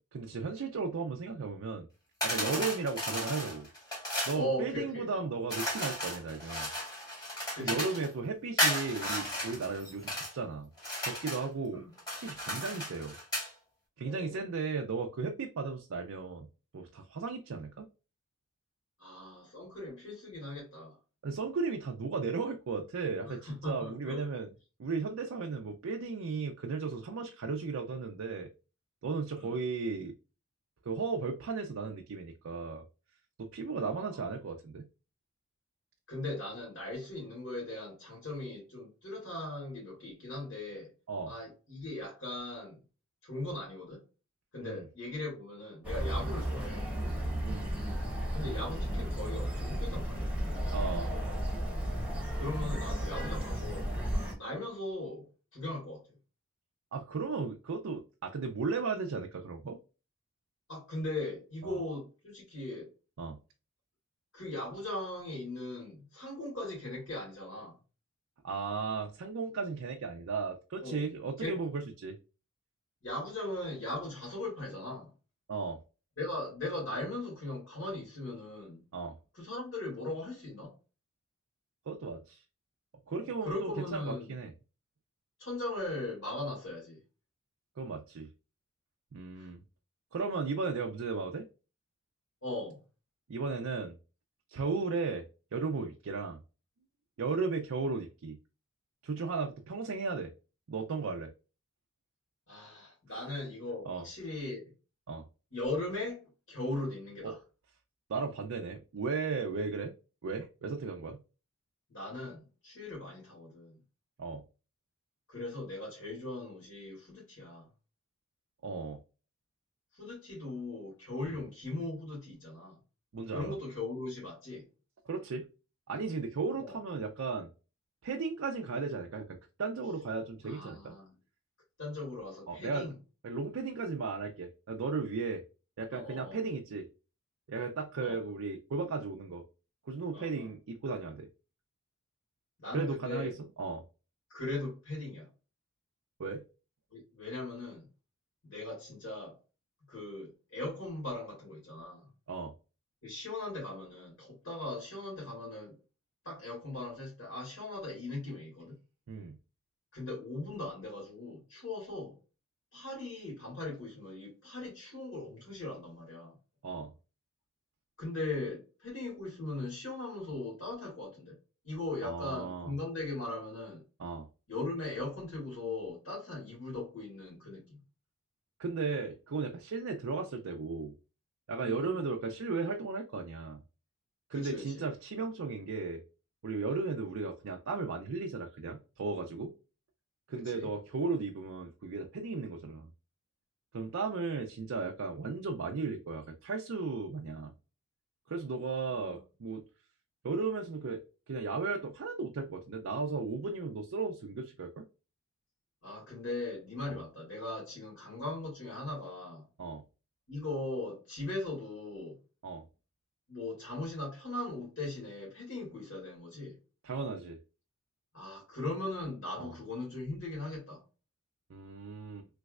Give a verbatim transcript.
근데 진짜 현실적으로 또 한번 생각해보면 약간 여름이라고 가정을 해보고 너 어, 빌딩보다는 너가 높이 날 거 아니야 날씨가. 근데 여름에 또 햇빛이 우리, 우리나라 요즘 덥잖아. 덥기도 하고 햇빛이 굉장히 세요. 굉장히 센데 너가 그 햇빛 받으면서 날면 뭐 다 화상 입지 않을까? 아, 선크림 필수긴 하겠다. 아니, 선크림이 다 녹아 내려갈 것 같아. 약간 진짜 우리 왜냐면 우리 현대 사회는 뭐 빌딩이 그늘져서 한 번씩 가려주기라도 하는데 너는 진짜 음. 거의 그 허허 벌판에서 나는 느낌이니까 너 피부가 나만하지 않을 것 같은데? 근데 나는 날 수 있는 거에 대한 장점이 좀 뚜렷한 게 몇 개 있긴 한데, 어, 아, 이게 약간 좋은 건 아니거든? 근데 음, 얘기를 해보면은 내가 야구를 좋아해. 근데 야구 티켓 거리가 엄청 힘들단 말이야. 어. 그러면은 나는 야구장 가서 날면서 구경할 것 같아. 아 그러면 그것도 아 근데 몰래 봐야 되지 않을까 그런 거? 아, 근데 어, 이거 솔직히 어. 그 야구장에 있는 상공까지 걔네 게 아니잖아. 아 상공까진 걔네 게 아니다. 어, 그렇지. 어떻게 걔, 보면 그럴 수 있지. 야구장은 야구 좌석을 팔잖아. 어, 내가, 내가 날면서 그냥 가만히 있으면은 어. 그 사람들이 뭐라고 할 수 있나? 그것도 맞지. 어, 그렇게 보면 그럴 또 괜찮은 것 같긴 거면은 해. 천장을 막아놨어야지. 그건 맞지. 음. 그러면 이번에 내가 문제 내봐도 돼? 어, 이번에는 겨울에 여름옷 입기랑 여름에 겨울옷 입기. 둘 중 하나 또 평생 해야 돼. 너 어떤 거 할래? 아, 나는 이거 어, 확실히 어. 여름에 겨울옷 입는 게 어, 나아. 나랑 반대네. 왜, 왜 그래? 왜? 왜 선택한 거야? 나는 추위를 많이 타거든. 어, 그래서 내가 제일 좋아하는 옷이 후드티야. 어, 후드티도 겨울용 음. 기모 후드티 있잖아. 뭔지 그런 알아. 것도 겨울옷이 맞지? 그렇지. 아니지, 근데 겨울옷 어. 하면 약간 패딩까진 가야 되지 않을까? 약간 극단적으로 가야 좀 재밌지 않을까? 아, 극단적으로 가서 어, 내가 패딩. 롱패딩까지 말 안 할게. 나 너를 위해 어, 약간 그냥 어, 패딩 있지. 약간 딱 그 어, 우리 골반까지 오는 거. 그 정도 어, 어. 패딩 입고 다녀야 돼. 나는 그래도 근데 가능하겠어? 어. 그래도 패딩이야. 왜? 왜- 왜냐면은 내가 진짜 그 에어컨 바람 같은 거 있잖아. 어. 그 시원한 데 가면은 덥다가 시원한 데 가면은 딱 에어컨 바람 쐈을 때 아 시원하다 이 느낌이 있거든. 음. 근데 오 분도 안 돼가지고 추워서 팔이 반팔 입고 있으면 이 팔이 추운 걸 엄청 싫어한단 말이야. 어. 근데 패딩 입고 있으면은 시원하면서 따뜻할 것 같은데? 이거 약간 어. 공감되게 말하면은 어. 여름에 에어컨 틀고서 따뜻한 이불 덮고 있는 그 느낌. 근데 그건 약간 실내 들어갔을 때고 약간 음, 여름에도 약간 실외 활동을 할 거 아니야. 근데 그치, 그치. 진짜 치명적인 게 우리 여름에는 우리가 그냥 땀을 많이 흘리잖아, 그냥 더워가지고. 근데 그치. 너 겨울옷 입으면 그 위에다 패딩 입는 거잖아. 그럼 땀을 진짜 약간 완전 많이 흘릴 거야. 약간 탈수 마냥. 그래서 너가 뭐 여름에서는 그래 그냥 야외 활동 하나도 못 할 것 같은데 나가서 오 분이면 너 쓰러져서 응급실 갈걸? 아, 근데 네 말이 어, 맞다. 내가 지금 간과한 것 중에 하나가 어, 이거 집에서도 어, 뭐 잠옷이나 편한 옷 대신에 패딩 입고 있어야 되는 거지? 당연하지. 아, 그러면은 나도 어, 그거는 좀 힘들긴 하겠다. 음.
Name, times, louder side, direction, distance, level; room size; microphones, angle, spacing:
voice 1, 0.1-1.9 2.2-3.7 4.3-6.7 7.6-10.7 11.0-11.8 12.2-13.2 14.0-16.5 16.7-17.9 21.2-24.5 24.8-28.5 29.0-30.1 30.8-32.8 33.4-34.9 41.1-41.3 44.6-44.9 47.4-47.7 50.7-51.1 56.9-59.8 61.6-61.8 63.2-63.4 68.4-72.2 75.5-75.8 78.9-79.2 81.9-82.4 83.1-84.5 87.8-88.3 89.1-89.6 90.1-91.5 93.3-94.0 94.5-95.2 95.5-96.4 97.2-98.4 99.0-100.3 100.7-101.3 103.3-103.4 103.8-104.0 105.1-105.3 107.2-107.4 108.1-109.9 110.2-111.2 114.2-114.4 118.6-119.0 121.2-121.4 123.1-123.6 125.1-125.5 125.9-127.5 128.0-131.0 132.5-132.9 133.2-135.4 135.8-136.9 137.5-139.4 139.9-141.3 142.7-143.3 143.6-143.8 146.2-146.4 152.3-152.5 159.1-159.4 166.6-166.9 172.0-172.7 174.0-174.3 178.6-180.9 181.5-183.6 184.3-186.0 186.4-189.5 190.3-192.9 193.7-197.5 198.3-199.6 200.2-204.8 206.9-207.0 209.6-209.8 212.4-212.6 216.8-217.4 219.4-219.5 221.5-222.2, right 4 dB, 70° right, 0.5 m, -35 dB
sound 1, 2.2-4.4 5.5-8.1 8.6-10.3 10.8-11.5 12.0-13.5, equal, 20° left, 1.7 m, -34 dB
voice 2, 4.3-5.3 7.5-8.1 11.7-11.9 12.4-12.7 14.0-14.5 19.0-21.0 23.2-24.3 29.3-29.6 33.8-34.3 36.1-40.9 41.3-42.8 43.2-44.0 44.5-46.9 48.3-50.5 52.4-53.9 54.3-56.0 60.7-62.9 64.3-67.8 70.8-71.0 71.4-71.6 73.0-75.1 76.2-78.8 79.3-80.7 83.1-84.3 85.4-87.0 89.4-89.5 92.4-92.8 102.5-104.7 105.5-107.4 111.9-113.8 115.3-117.7 119.9-122.8 123.3-124.7 126.6-126.7 130.4-131.1 131.8-132.9 135.9-136.4 138.0-138.2 140.1-140.5 142.6-143.3 144.3-145.3 146.9-147.9 148.4-149.4 149.9-152.1 153.0-155.8 156.2-158.7 159.9-162.2 162.7-166.3 168.0-171.3 171.6-173.8 174.5-177.8 181.6-182.0 184.3-184.8 190.4-190.7 199.0-199.2 205.8-209.5 210.3-212.2 213.3-216.6 218.1-220.8, left 2 dB, 65° left, 1.9 m, -39 dB
sound 2, 45.8-54.3, equal, 5° right, 1.0 m, -34 dB
3.2 x 3.1 x 2.3 m
head